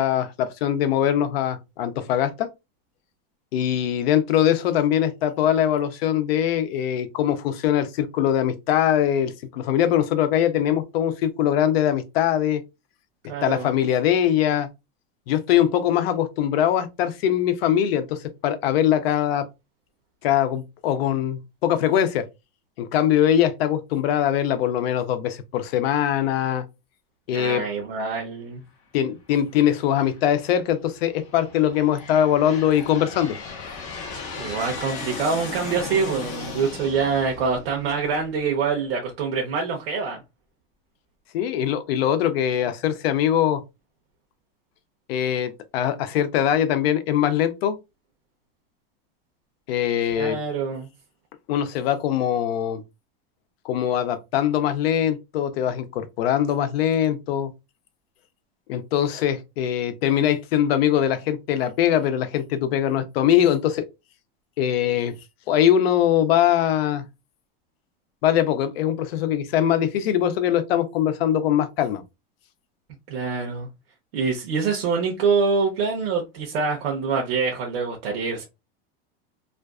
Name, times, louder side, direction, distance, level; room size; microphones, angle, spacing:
voice 1, 0.0-2.5 3.5-12.6 13.4-14.7 15.3-19.5 20.2-22.3 22.8-26.7 27.3-27.6 28.9-33.4 41.3-43.6 45.1-47.8 49.7-50.4 51.5-52.8 53.6-57.5 58.7-63.8 64.6-65.1 65.5-67.1 68.2-72.0, left 10 dB, 80° left, 0.6 m, -22 dB
voice 2, 13.3-13.7 27.3-28.6 34.4-40.2 50.2-50.9 73.1-73.7 74.1-78.4, right 5 dB, 75° right, 0.8 m, -25 dB
Aircraft, 29.6-30.2 30.9-38.5, left 4 dB, 25° left, 0.4 m, -36 dB
2.5 x 2.3 x 2.3 m
supercardioid pair, 175°, 30 cm